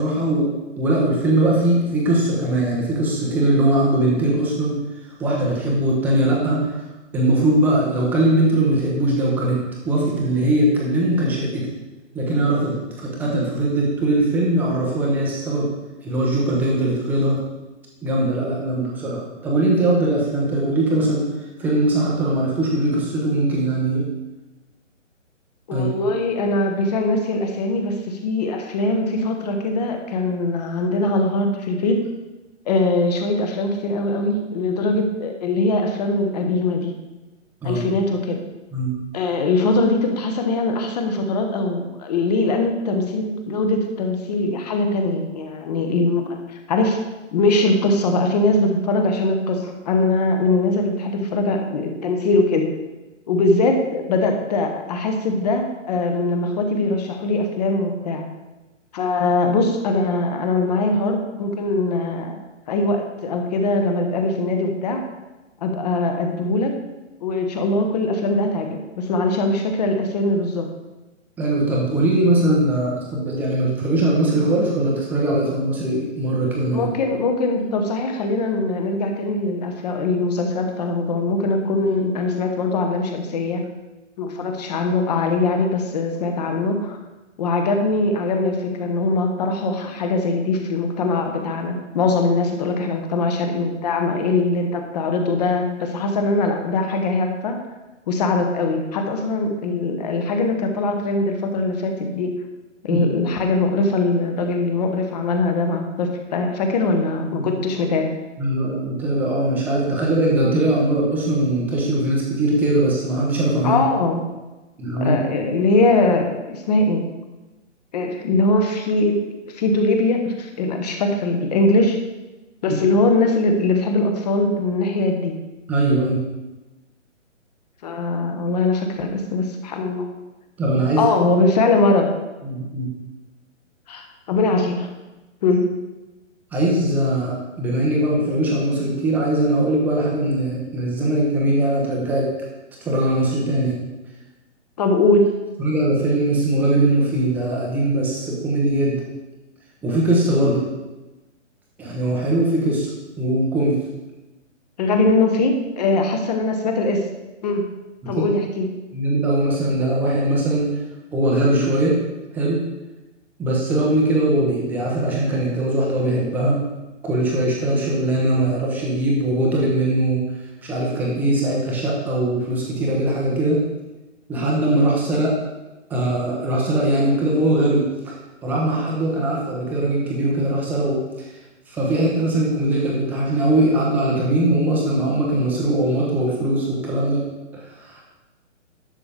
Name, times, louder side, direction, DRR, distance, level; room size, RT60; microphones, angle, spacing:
voice 1, 0.0-4.8 5.0-6.7 7.1-11.7 12.1-15.7 16.0-17.4 18.0-21.3 21.6-24.0 25.7-25.9 37.6-37.8 38.7-38.9 71.4-76.9 102.9-103.0 107.3-107.5 108.4-113.8 114.8-115.1 125.7-126.2 130.6-131.0 132.4-132.9 136.5-142.3 142.8-143.7 145.6-149.0 149.8-150.6 151.8-152.9 153.2-153.8 158.0-158.2 158.9-160.7 161.1-162.0 162.3-162.6 163.4-166.6 167.0-170.2 170.6-173.6 174.3-175.3 175.9-178.1 178.4-181.3 181.7-187.2 187.5-188.0, right 1 dB, 5° right, -3 dB, 0.8 m, -20 dB
voice 2, 25.7-32.0 32.7-36.9 37.6-38.4 39.1-46.4 46.7-47.0 47.3-52.6 53.3-58.2 58.9-62.4 62.7-65.0 65.6-66.7 67.2-70.7 76.7-83.6 84.2-87.0 87.4-97.6 98.1-102.3 102.8-108.1 113.6-114.2 115.0-117.1 117.9-119.1 119.5-122.0 122.6-125.3 127.8-130.1 131.0-132.1 133.9-134.9 135.4-135.6 144.8-145.3 154.8-157.0 157.4-157.6 158.1-158.7, left 2 dB, 30° left, 4 dB, 1.1 m, -21 dB
11.5 x 7.1 x 3.5 m, 1.1 s
hypercardioid pair, 150°, 38 cm